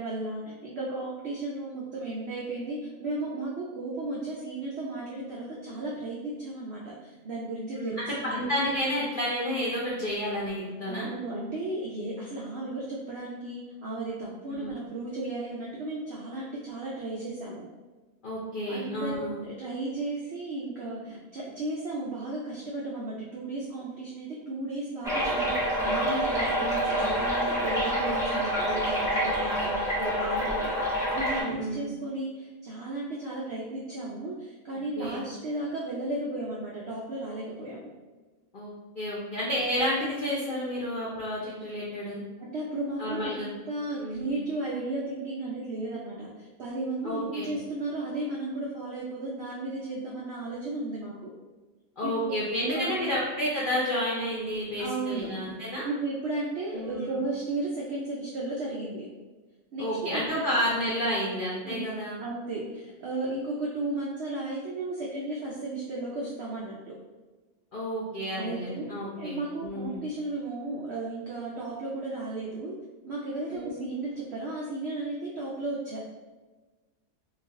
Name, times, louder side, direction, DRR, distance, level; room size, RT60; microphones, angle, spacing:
voice 1, 0.0-8.4 10.9-17.7 18.7-30.7 31.1-37.9 42.4-51.3 52.0-52.4 52.7-53.0 54.8-55.3 55.8-59.1 59.7-59.9 60.1-60.4 61.6-61.9 62.2-67.0 68.4-72.7 73.0-76.0, right 2 dB, 80° right, -4 dB, 0.5 m, -34 dB
voice 2, 7.8-11.1 14.6-14.7 18.2-19.4 30.3-30.6 31.4-31.8 35.0-35.2 38.5-38.7 39.0-42.2 43.0-43.5 44.0-44.3 47.0-47.5 52.0-55.9 56.7-57.2 59.8-62.2 67.7-70.0 73.5-73.8, equal, 70° left, -7 dB, 0.4 m, -31 dB
sound 1, 25.0-31.4, equal, 5° right, 0.4 m, -27 dB
2.4 x 2.3 x 3.6 m, 1.2 s
omnidirectional pair, 1.7 m